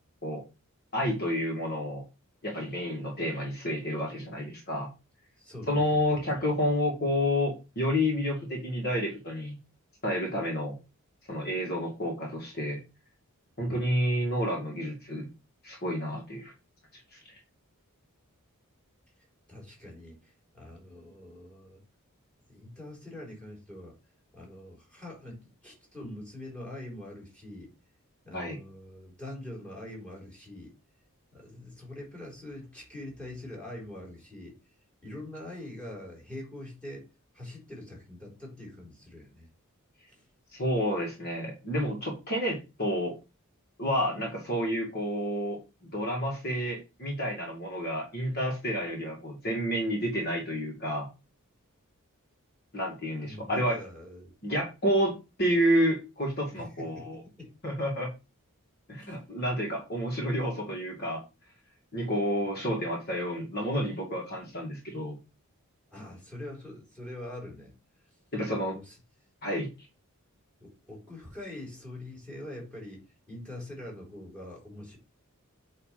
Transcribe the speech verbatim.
こう、愛というものを、やっぱりメインのテーマに据えてるわけじゃないですか。そそうですね。の脚本をこう、より魅力的にダイレクトに伝えるための、その映像の効果として、本当にノーランの技術、すごいなというふうに感じますね。確かに、あのインターステラーに関しては、あのは父と娘の愛もあるし、あはい。の男女の愛もあるし、あそれプラス地球に対する愛もあるし、いろんな愛が並行して走ってる作品だったっていう感じするよね。そうですね。でも、ちょっとテネットは、なんかそういうこう、ドラマ性みたいなものが、インターステラーよりはこう、前面に出てないというか、なんて言うんでしょう。あれなんか、は逆光っていう、こう一つのこう、なんていうか、面白い要素というか、にこう、焦点を当てたようなものに僕は感じたんですけど、ああ、それはそう、それはあるね。やっぱあの、その、はい。奥深いストーリー性はやっぱりインターステラーの方が面白い、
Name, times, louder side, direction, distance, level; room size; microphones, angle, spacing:
voice 1, 0.9-2.0 2.4-4.9 5.7-9.6 10.0-10.7 11.3-12.8 13.6-15.3 15.6-16.5 17.3-17.4 28.3-28.6 40.5-43.2 43.8-51.1 52.7-53.8 54.4-57.2 57.6-58.1 58.9-61.2 61.9-65.2 68.3-68.7 69.4-69.7, equal, 45° left, 2.2 m, -30 dB
voice 2, 5.4-6.5 13.6-13.9 19.5-21.8 22.5-24.0 24.3-27.7 28.2-30.7 31.3-34.6 35.0-37.1 37.3-39.5 40.1-40.3 53.2-54.4 56.6-57.5 59.0-59.2 65.9-67.7 68.5-69.0 70.6-75.0, left 1 dB, 5° left, 4.0 m, -44 dB
8.3 x 3.3 x 5.8 m
head